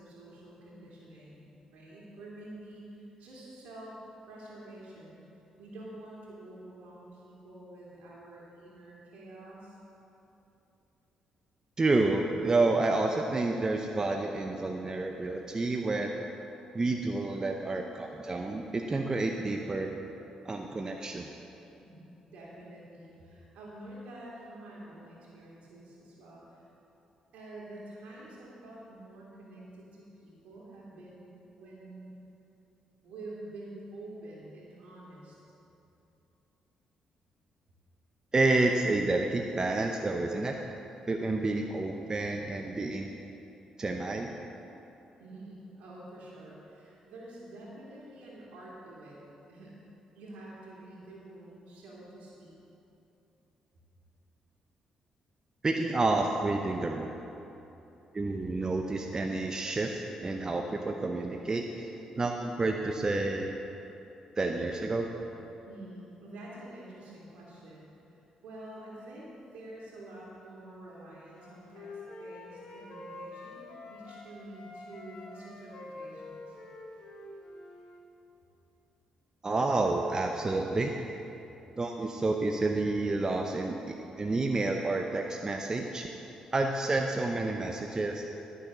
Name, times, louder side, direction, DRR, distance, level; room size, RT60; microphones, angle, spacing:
voice 1, 0.0-1.4 1.7-5.2 5.6-9.8 21.8-26.7 27.3-32.1 33.0-35.4 45.2-49.2 49.5-49.8 50.1-52.6 65.6-76.6, right 1 dB, 80° right, -5 dB, 2.7 m, -48 dB
voice 2, 11.8-16.2 16.7-20.0 20.4-21.3 38.3-40.6 41.1-43.1 43.8-44.3 55.6-57.1 58.1-63.5 64.4-65.1 79.4-80.9 81.8-86.1 86.5-88.3, right 2 dB, 30° right, 2 dB, 0.8 m, -29 dB
Wind instrument woodwind instrument, 71.4-74.3 74.5-78.0, left 2 dB, 75° left, 1.7 m, -47 dB
12.5 x 6.9 x 6.1 m, 3.0 s
supercardioid pair, 60°, 2 cm